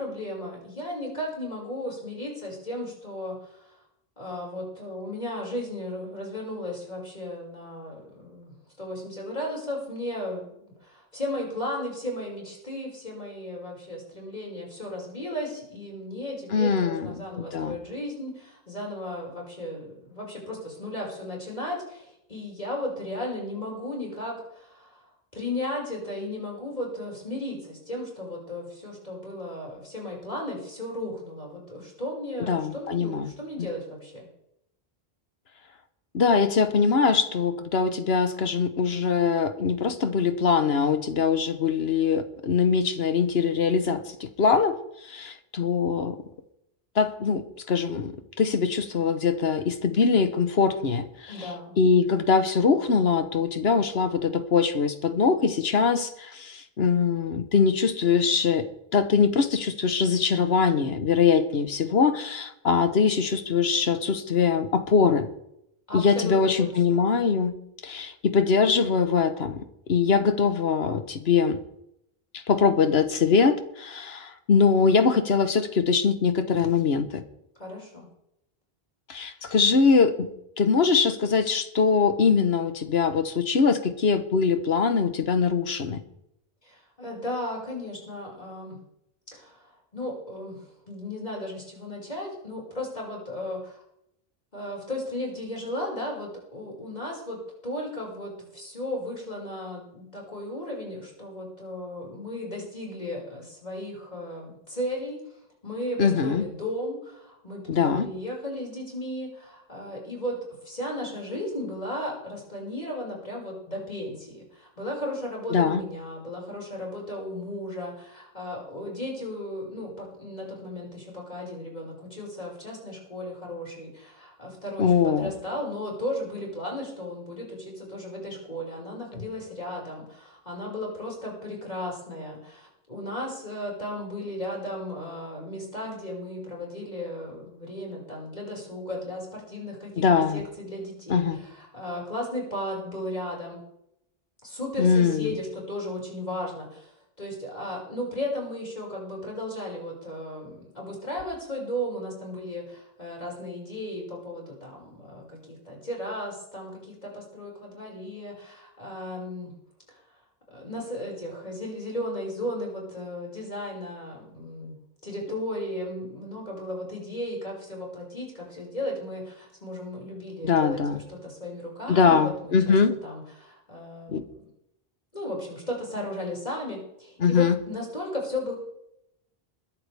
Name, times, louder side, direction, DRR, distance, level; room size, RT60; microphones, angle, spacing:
voice 1, 0.0-3.8 4.2-25.0 25.3-34.3 51.3-51.7 65.9-67.0 77.6-78.0 86.6-88.8 89.3-93.8 94.5-105.2 105.6-110.4 110.6-143.6 144.4-146.9 147.2-159.5 159.9-160.0 160.5-164.8 165.0-174.2 175.1-178.6, left 1 dB, 45° left, -3 dB, 5.7 m, -35 dB
voice 2, 16.5-17.1 17.4-17.8 32.4-33.3 36.1-44.8 45.1-46.2 47.0-47.4 47.7-48.1 48.4-51.5 51.8-58.7 58.9-65.3 65.9-67.5 67.8-69.6 69.9-71.6 72.5-77.2 79.1-80.3 80.6-86.0 106.0-106.4 107.7-108.1 115.5-115.8 124.8-125.3 140.0-140.4 141.1-141.4 144.8-145.3 170.4-171.0 171.9-173.0 174.1-174.2 177.2-177.6, left 5 dB, 80° left, 10 dB, 1.3 m, -22 dB
21.5 x 11.0 x 3.5 m, 0.79 s
omnidirectional pair, 1.0 m